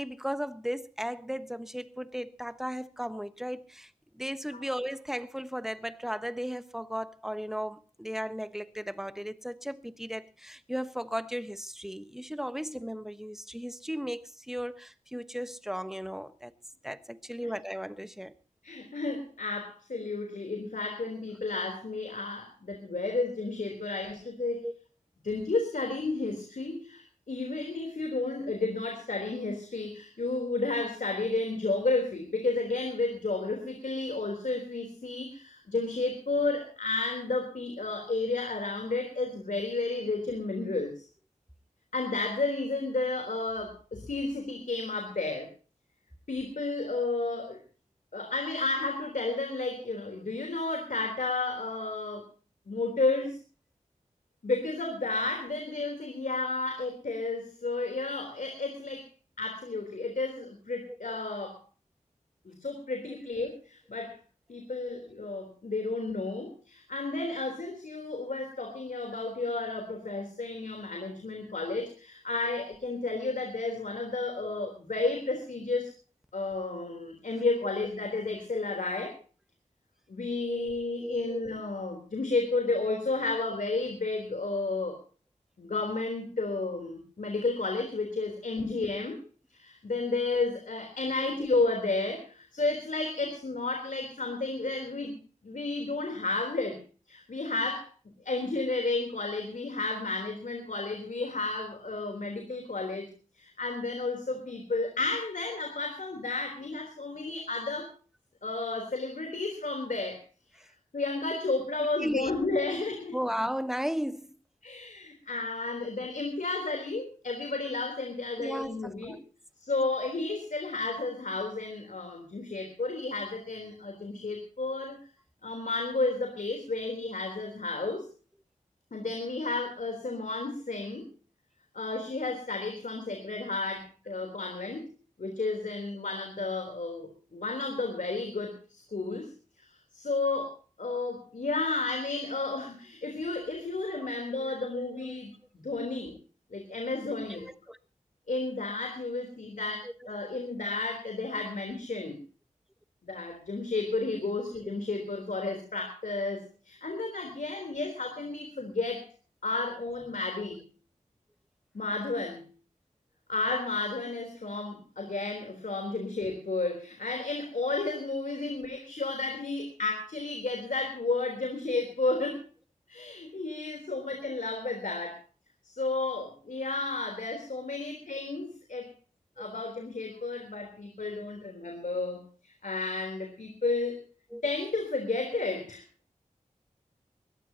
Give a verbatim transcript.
because of this act that Jamshedpur Ta- Tata have come with, right? They should be always thankful for that, but rather they have forgot, or you know they are neglected about it. It's such a pity that you have forgot your history. You should always remember your history. History makes your future strong. You know that's that's actually what I want to share. Absolutely. In fact, when people ask me uh, that where is Jamshedpur, I used to say, didn't you study in history? Even if you don't uh, did not study in history, you would have studied in geography. Because again, with geographically also, if we see Jamshedpur and the P, uh, area around it is very very rich in minerals, and that's the reason the uh, steel city came up there. People uh, uh, I mean, I have to tell them, like, you know, do you know Tata uh, Motors? Because of that, then they'll say, yeah, it is. So, you know, it, it's like, absolutely, it is pretty, uh, so pretty place, but people, uh, they don't know. And then, uh, since you were talking about your uh, professor in your management college, I can tell you that there's one of the uh, very prestigious um, M B A college, that is Excel R I. We in uh, Jamshedpur, they also have a very big uh, government um, medical college, which is M G M. Then there's uh, N I T over there. So it's like, it's not like something that we we don't have it. We have engineering college, we have management college, we have uh, medical college, and then also people. And then apart from that, we have so many other uh, celebrities from there. Priyanka Chopra was born Really? there. Wow, nice. And then Imtiaz Ali, everybody loves Imtiaz Ali Yes, of movie. course. So he still has his house in um, Jamshedpur. He has it in uh, Jamshedpur. Uh, Mango is the place where he has his house. And then we have uh, Simon Singh. Uh, she has studied from Sacred Heart uh, Convent, which is in one of the uh, one of the very good schools. So uh, yeah, I mean, uh, if you if you remember the movie Dhoni, like M S Dhoni, in that you will see that uh, in that they had mentioned that Jamshedpur, he goes to Jamshedpur for his practice. And then again, yes, how can we forget our own Maddie, Madhavan? Our Madhavan is from, again, from Jamshedpur, and in all his movies he makes sure that he actually gets that word Jamshedpur. He is so much in love with that. So yeah, there's so many things if, about Jamshedpur, but people don't remember, and people tend to forget it.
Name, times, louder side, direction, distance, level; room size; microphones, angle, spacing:
voice 1, 0.0-16.5 16.8-18.3 24.6-24.7 60.9-61.0 64.9-65.1 69.1-69.2 74.4-74.5 80.4-80.6 81.0-81.4 110.6-110.7 112.0-112.3 113.1-114.3 118.4-119.2 144.4-145.1 147.3-147.8 149.8-149.9 168.8-168.9 184.3-184.4, equal, 5° right, 1.2 m, -36 dB
voice 2, 18.6-24.7 25.2-41.0 41.9-45.5 46.3-47.6 48.1-52.3 52.7-53.4 54.4-59.1 59.4-61.6 62.4-64.2 64.5-75.9 76.3-79.1 80.1-85.0 85.6-89.2 89.5-96.8 97.1-97.9 98.2-103.1 103.3-107.9 108.4-110.2 110.9-113.2 114.6-119.2 119.6-125.0 125.4-128.1 128.9-131.1 131.7-139.3 139.9-146.2 146.5-147.5 148.3-149.8 150.1-152.2 153.0-159.1 159.4-160.7 161.7-162.5 163.3-172.5 172.9-175.2 175.6-178.9 179.4-184.0 184.4-185.8, left 3 dB, 75° left, 3.7 m, -32 dB
22.0 x 17.0 x 2.9 m
wide cardioid pair, 55°, 13 cm